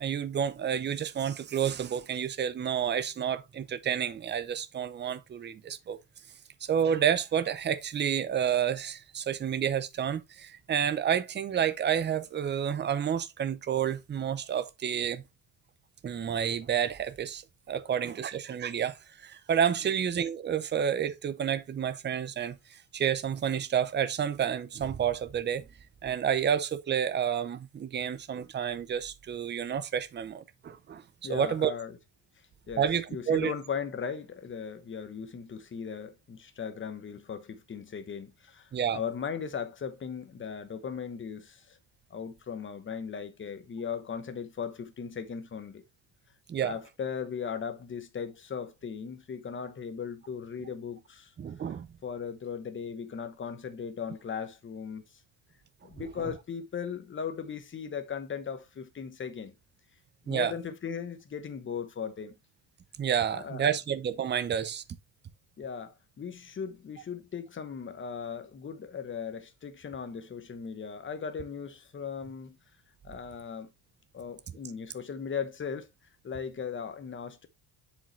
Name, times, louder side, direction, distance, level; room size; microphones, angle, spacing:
voice 1, 0.0-6.0 6.6-15.2 16.0-25.6 26.0-31.0 31.3-31.7 32.8-33.5 38.7-39.0 46.5-46.8 51.4-51.9 60.3-60.5 63.0-64.8, right 8 dB, 25° right, 0.5 m, -30 dB
voice 2, 31.2-32.0 32.7-41.8 42.1-45.8 46.6-51.3 52.0-55.2 55.8-59.5 60.2-62.4 63.3-63.7 65.6-72.6 73.0-73.7 74.1-75.9 76.2-77.5, left 6 dB, 25° left, 0.9 m, -38 dB
7.1 x 5.1 x 3.1 m
cardioid pair, 155°, 49 cm